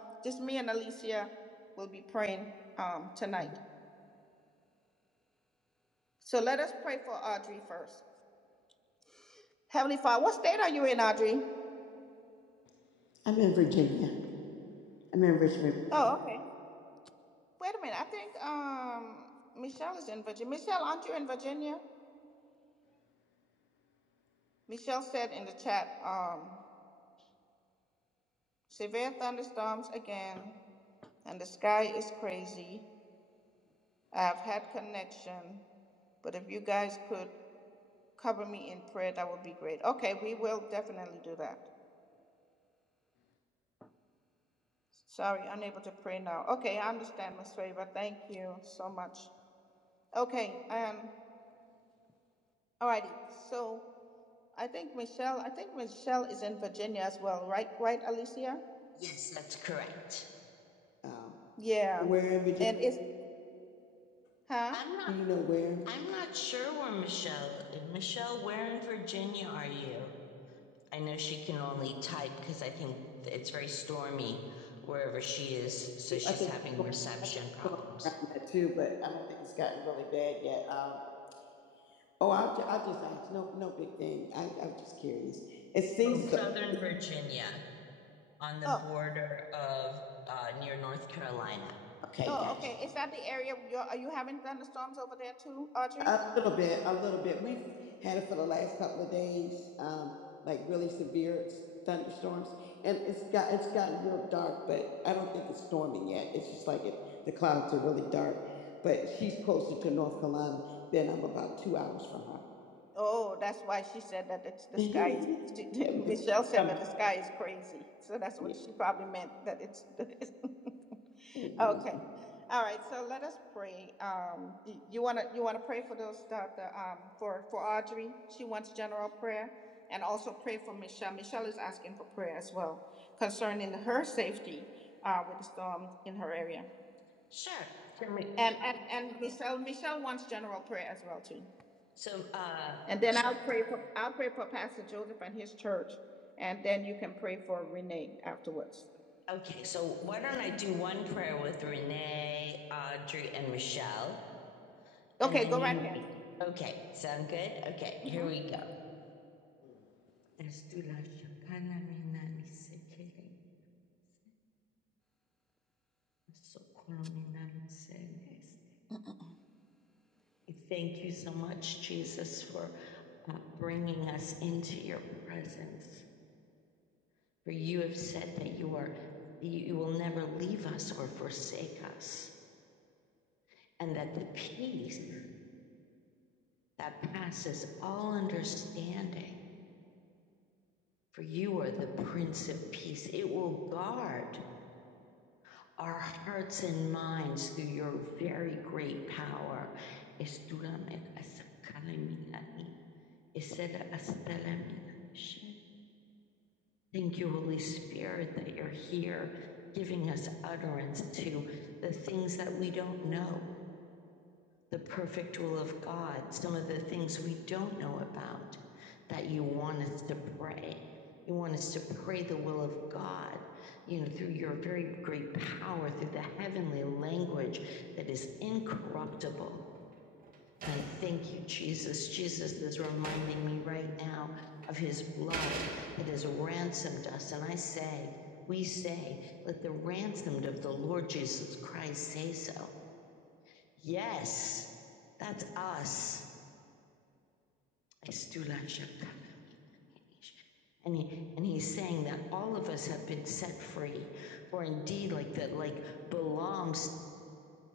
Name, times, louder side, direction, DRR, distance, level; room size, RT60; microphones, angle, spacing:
voice 1, 0.2-1.3 1.8-2.5 2.8-3.5 6.3-7.9 9.7-11.4 15.9-16.4 17.6-19.2 19.6-21.8 24.7-26.6 28.8-30.5 31.3-32.8 34.1-35.6 36.2-37.3 38.2-41.5 45.2-49.3 50.1-51.1 52.8-53.1 53.5-53.8 54.6-58.6 61.6-62.1 62.6-62.9 64.5-64.8 88.6-88.8 92.3-96.1 112.9-115.2 115.6-116.6 117.0-117.8 118.1-119.7 120.0-120.7 121.2-122.0 122.5-128.1 128.4-129.5 129.9-132.8 133.2-134.7 135.0-136.7 138.4-141.5 142.9-145.9 146.4-148.7 155.2-156.0 158.0-158.3 168.9-169.3, equal, ahead, 11 dB, 0.8 m, -36 dB
voice 2, 13.2-14.1 15.1-15.7 61.0-61.3 62.0-62.7 65.1-65.8 76.1-76.5 78.3-81.0 82.2-86.4 92.1-92.5 96.0-97.6 98.0-100.1 100.4-101.6 101.9-110.6 110.9-112.4 114.8-115.4 115.8-116.2 116.5-116.7 118.4-118.5 121.3-121.8 159.6-159.7, left 8 dB, 65° left, 6 dB, 0.9 m, -33 dB
voice 3, 59.0-60.3 64.7-65.1 65.9-70.1 70.9-73.0 73.2-78.1 86.0-87.6 88.4-91.8 137.3-137.7 138.0-138.2 142.0-142.8 149.3-154.2 154.9-155.8 156.4-158.7 160.4-163.3 166.3-168.4 170.7-176.0 177.5-179.1 179.4-182.3 183.5-185.3 186.8-189.4 191.1-194.4 195.4-202.7 203.3-204.8 205.1-205.6 206.9-209.5 209.7-213.4 214.7-218.4 218.7-220.8 221.3-229.6 230.6-238.1 238.5-242.7 243.5-244.7 245.2-246.2 248.0-249.3 250.2-250.3 250.8-256.9, left 7 dB, 90° left, 8 dB, 1.2 m, -39 dB
sound 1, 228.9-229.4 229.7-231.1 232.0-232.1 232.5-232.6 232.8-233.5 233.7-233.8 234.6-234.8 235.3-236.2, right 4 dB, 45° right, 2.5 m, -42 dB
21.5 x 9.8 x 6.0 m, 2.7 s
supercardioid pair, 90°, 21 cm